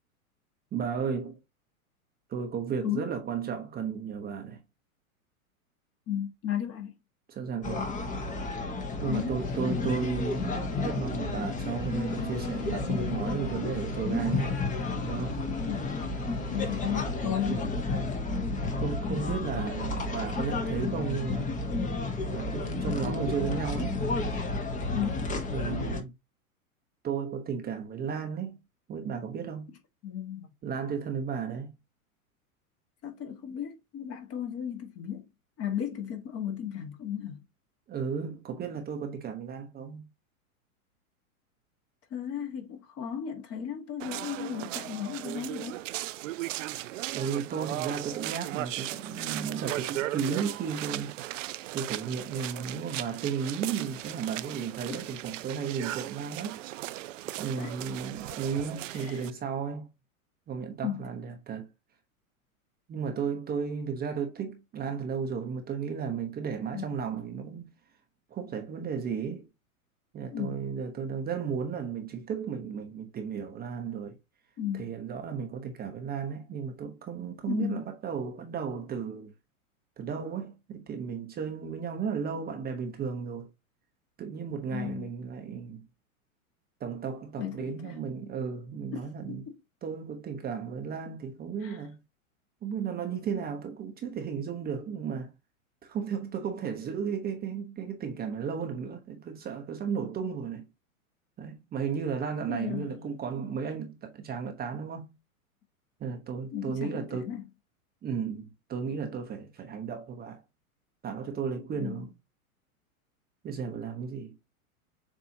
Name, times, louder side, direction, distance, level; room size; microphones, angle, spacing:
voice 1, 0.7-1.4 2.3-4.6 7.3-7.9 9.0-14.5 15.0-15.4 17.4-17.8 18.8-21.5 22.3-24.0 25.5-26.1 27.0-28.6 28.9-29.7 30.6-31.7 37.9-40.1 47.1-51.1 51.7-56.8 57.4-59.9 60.5-61.7 62.9-67.7 68.3-69.5 70.1-74.2 74.7-79.3 80.0-83.5 84.2-85.9 86.8-89.4 89.8-91.9 92.6-95.3 95.8-100.7 101.4-105.1 106.0-107.3 108.0-110.4 111.0-112.1 113.4-114.4, right 6 dB, 20° right, 0.9 m, -34 dB
voice 2, 6.1-6.9 9.1-9.4 15.6-16.0 16.5-17.7 24.9-25.2 30.0-30.5 33.0-35.3 35.6-37.4 42.1-45.8 54.9-55.0 57.6-57.7 59.0-59.2 60.8-61.0 66.7-67.0 70.3-70.6 74.6-74.9 77.5-77.8 84.7-85.1 87.4-88.0 88.9-89.6 91.6-91.8 102.5-103.0 106.5-107.4 111.8-112.0, left 9 dB, 35° left, 1.3 m, -35 dB
sound 1, 7.6-26.0, left 3 dB, 15° left, 0.9 m, -32 dB
sound 2, 9.4-17.0, left 4 dB, 50° left, 2.6 m, -43 dB
sound 3, 44.0-59.3, right 15 dB, 60° right, 0.5 m, -37 dB
7.1 x 2.7 x 2.7 m
hypercardioid pair, 105°, 43 cm